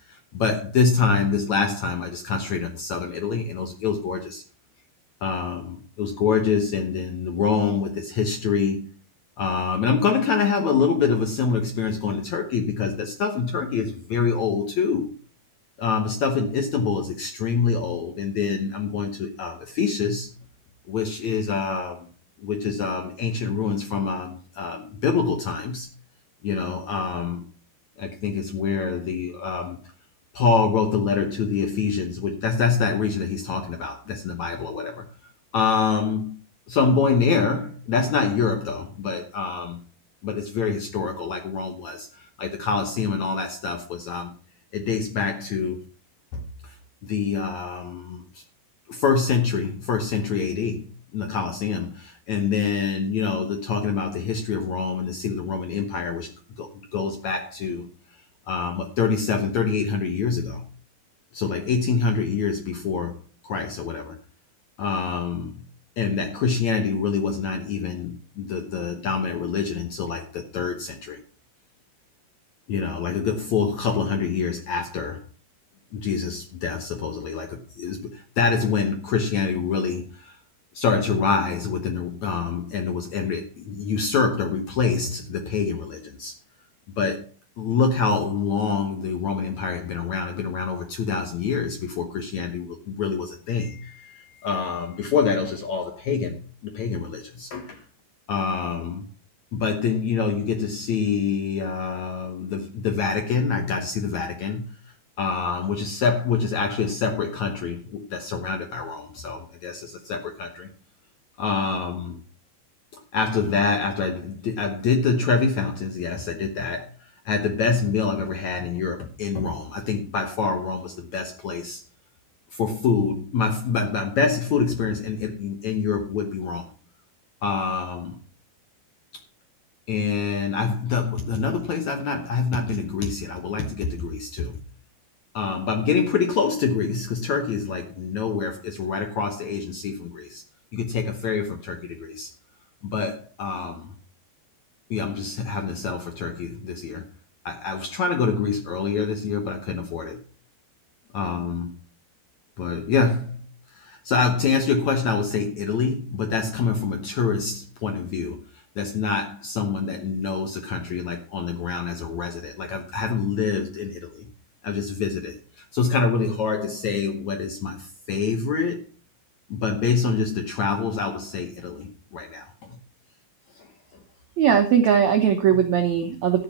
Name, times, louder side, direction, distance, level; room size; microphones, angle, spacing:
voice 1, 0.1-4.4 5.2-8.9 9.4-15.1 15.8-20.3 20.9-22.1 22.4-25.9 26.4-27.4 28.0-29.8 30.3-36.4 36.7-39.8 40.2-44.3 44.7-45.8 46.3-46.8 47.0-48.4 48.9-56.3 56.6-57.9 58.5-60.7 61.3-63.2 63.4-64.1 64.8-65.7 66.0-71.2 72.7-75.2 75.9-80.4 80.7-86.3 87.0-87.3 87.6-97.8 98.3-99.0 99.5-104.8 105.2-110.7 111.4-112.2 113.1-116.9 117.2-121.8 122.5-126.7 127.4-128.2 129.9-134.6 135.3-140.4 140.7-142.3 142.8-143.9 144.9-147.0 147.4-150.2 151.1-151.7 152.6-164.3 164.6-168.8 169.5-172.8 173.5-174.0, left 5 dB, 70° left, 1.8 m, -26 dB
voice 2, 174.4-176.4, right 8 dB, 85° right, 1.6 m, -19 dB
12.5 x 6.9 x 5.7 m
omnidirectional pair, 4.9 m